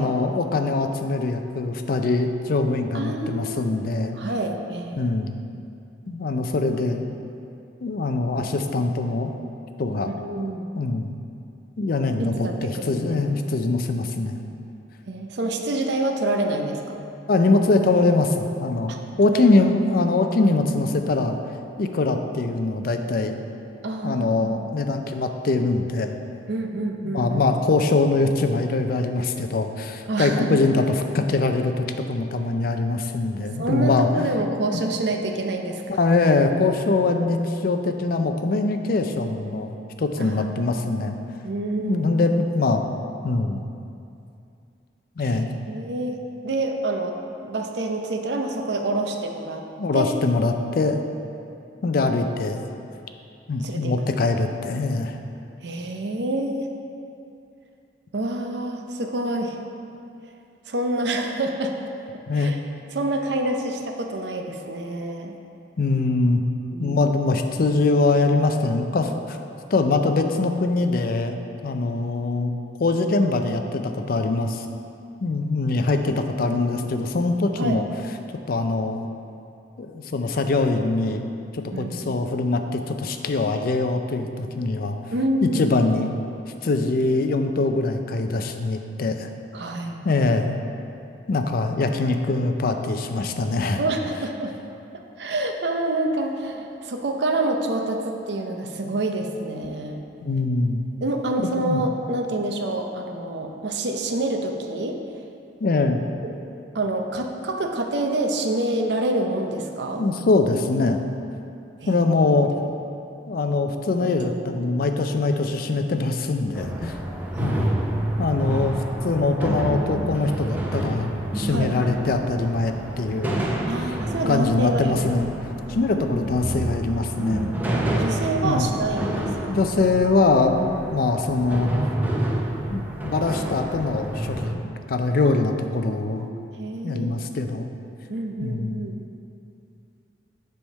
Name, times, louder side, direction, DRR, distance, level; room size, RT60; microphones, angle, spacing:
voice 1, 0.0-4.2 5.0-5.3 6.1-7.0 7.8-9.3 9.8-10.1 10.8-11.1 11.8-14.4 17.3-18.9 19.2-21.4 21.8-23.3 24.0-26.1 27.0-34.3 34.7-34.8 35.9-41.2 41.8-42.9 43.2-43.6 45.2-45.5 49.8-51.0 51.8-52.6 53.5-55.2 62.3-62.6 65.8-66.4 66.8-69.4 69.7-72.5 72.8-74.7 75.2-77.8 78.5-79.0 79.8-81.3 81.5-85.0 85.4-86.1 86.6-89.3 90.0-90.6 91.3-93.8 100.2-100.8 101.4-101.8 105.6-106.0 110.0-111.0 111.9-112.5 113.3-117.0 117.4-117.7 118.2-118.8 119.0-123.5 124.3-125.3 125.7-127.5 128.4-128.7 129.5-131.7 132.7-136.3 136.8-137.7 138.4-138.8, left 3 dB, 55° left, 6 dB, 0.4 m, -23 dB
voice 2, 2.9-3.8 4.1-5.1 10.2-10.7 12.2-12.9 15.1-17.0 18.9-19.0 19.3-19.4 23.8-24.7 26.5-27.4 30.1-30.6 33.6-36.0 40.2-40.4 41.4-42.1 45.2-45.4 45.7-46.2 46.4-47.2 47.4-49.6 49.9-50.1 53.6-54.3 55.6-56.7 58.1-59.6 60.7-61.8 62.3-62.6 62.9-65.3 66.7-67.0 77.6-77.8 81.7-82.0 85.1-85.7 89.5-90.0 93.8-94.5 95.2-100.0 101.0-105.0 106.7-110.0 111.8-112.0 112.4-112.6 114.0-114.1 114.4-114.6 117.3-118.1 118.5-118.6 121.5-121.7 123.7-125.2 125.9-126.0 127.7-129.6 135.2-135.4 135.7-137.1 138.1-139.0, right 2 dB, 65° right, 3 dB, 0.6 m, -27 dB
sound 1, 116.5-134.5, right 1 dB, 10° right, 0.5 m, -28 dB
7.5 x 3.5 x 5.3 m, 2.6 s
head